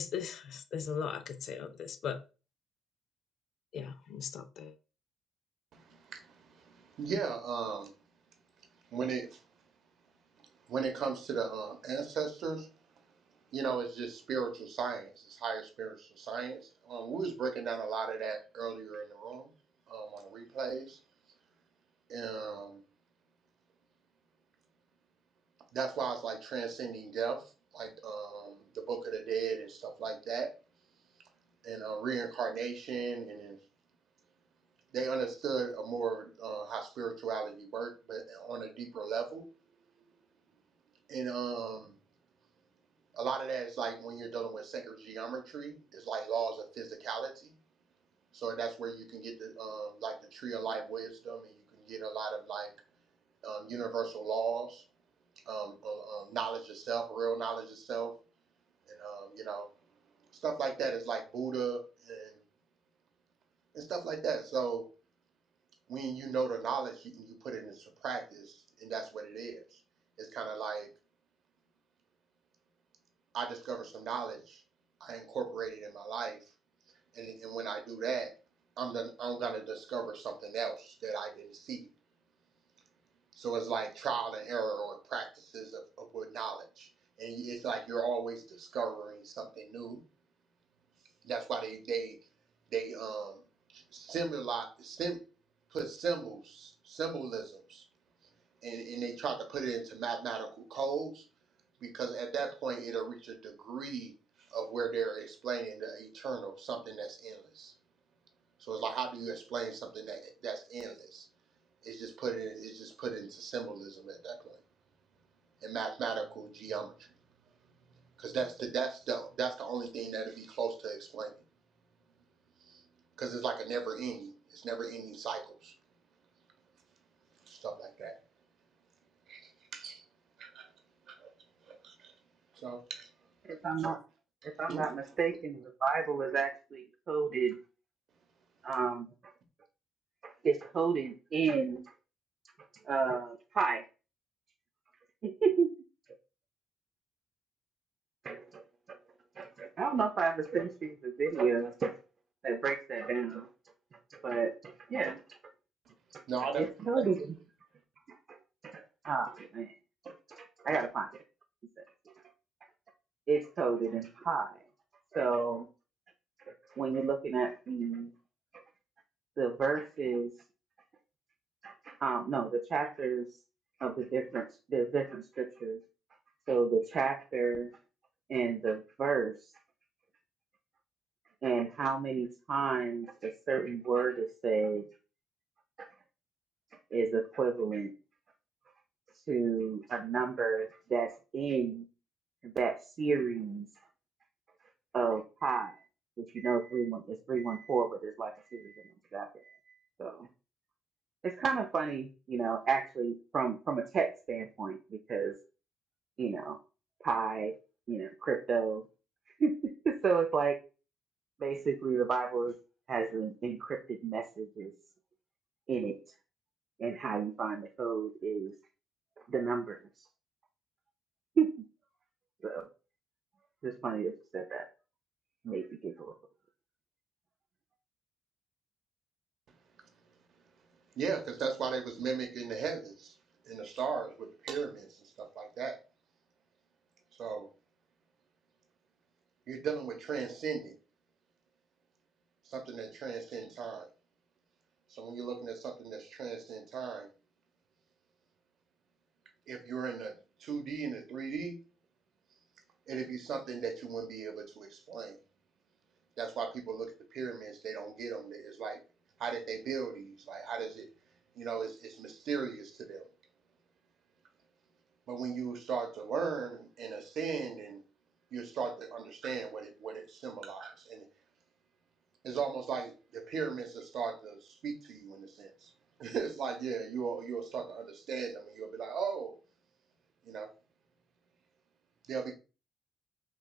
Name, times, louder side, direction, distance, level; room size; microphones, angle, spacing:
voice 1, 0.0-2.2 3.7-4.7, left 7 dB, 70° left, 0.4 m, -38 dB
voice 2, 5.7-7.9 8.9-9.4 10.7-12.7 13.5-19.5 19.9-21.0 22.1-22.8 25.7-30.5 31.6-33.6 34.9-39.5 41.1-41.9 43.1-47.6 48.3-52.7 53.4-54.8 55.5-58.2 58.9-59.7 60.3-62.4 63.7-64.9 65.9-69.8 70.2-70.9 73.3-74.6 75.0-76.4 77.1-78.3 78.8-81.9 83.4-86.9 87.2-90.0 91.2-92.2 92.7-93.4 93.7-95.2 95.7-97.9 98.6-101.2 101.8-104.1 104.5-107.7 108.6-111.3 111.8-114.6 115.6-117.1 118.2-121.3 122.6-122.8 123.2-125.7 127.5-128.2 129.3-130.0 130.4-130.7 131.1-131.3 131.7-132.1 132.5-133.1 133.8-133.9 134.7-134.9 156.3-156.7 156.9-157.0 231.0-233.1 233.4-235.8 237.1-237.5 239.5-240.8 242.4-243.9 244.9-247.1 249.5-251.6 252.9-255.2 256.2-258.8 259.2-260.9 261.3-263.1 265.1-267.8 268.3-271.0 272.2-275.7 276.0-279.3 280.2-280.5 282.1-282.3, right 6 dB, 70° right, 0.8 m, -37 dB
voice 3, 133.5-134.0 134.6-137.6 138.6-139.1 140.2-141.8 142.9-143.8 145.2-145.7 148.2-148.6 148.9-149.0 149.4-152.0 152.4-153.5 154.1-155.4 156.1-156.2 156.5-157.3 158.1-158.4 158.6-159.7 160.1-161.2 163.3-164.6 165.1-165.7 166.8-168.1 169.4-170.3 171.6-173.3 173.8-175.8 176.5-177.7 178.3-179.3 181.4-184.8 185.8-185.9 186.9-187.9 189.3-191.8 192.4-193.7 194.9-195.8 196.2-199.6 200.0-200.3 201.2-205.3 206.2-206.6 207.0-207.5 207.9-208.8 209.4-210.6 211.4-212.5 212.9-214.7 215.7-216.0 216.8-218.5 219.3-219.8 221.4-221.5 222.4-222.7 223.6-224.7 225.4-226.1, right 5 dB, 50° right, 0.4 m, -32 dB
6.0 x 2.3 x 2.2 m
cardioid pair, 90°, 0 cm